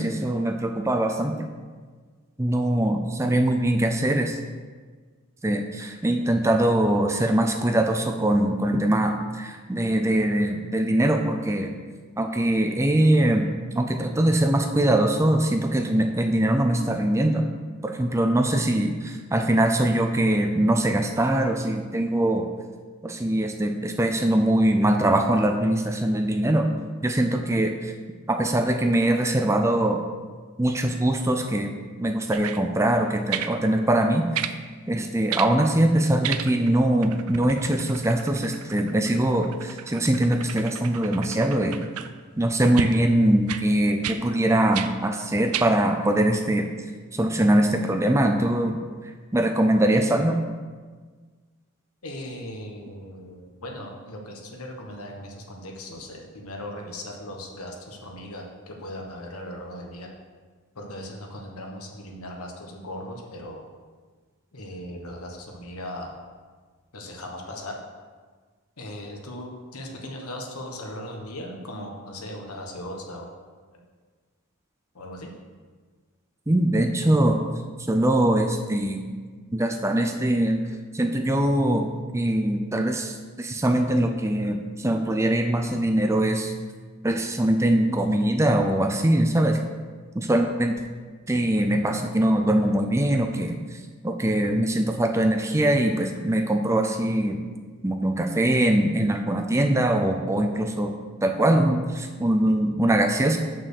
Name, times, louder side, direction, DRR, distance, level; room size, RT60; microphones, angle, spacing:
voice 1, 0.0-1.5 2.4-4.4 5.4-11.7 12.2-13.5 13.8-17.5 17.8-22.5 23.0-26.7 27.0-27.9 28.3-30.0 30.6-31.7 32.0-34.4 34.9-41.8 42.4-46.7 47.1-48.8 49.3-50.4 76.5-77.4 77.9-79.0 79.5-80.6 80.9-81.9 82.1-86.5 87.0-89.6 90.2-90.8 91.3-97.4 97.8-100.9 101.2-103.4, right 1 dB, 15° right, 5 dB, 0.5 m, -22 dB
sound 1, 32.3-32.6 33.3-33.6 34.3-34.6 35.3-35.5 36.2-36.7 37.0-42.1 42.8-43.0 43.5-43.7 44.0-44.2 44.7-44.9 45.5-45.7 46.3-46.4, right 9 dB, 80° right, 0.5 m, -32 dB
voice 2, 52.0-60.1 60.7-63.6 64.5-66.2 66.9-67.8 68.8-73.3 73.7-73.8 74.9-75.3, left 1 dB, 85° left, 1 dB, 1.4 m, -38 dB
6.7 x 6.2 x 6.5 m, 1.5 s
head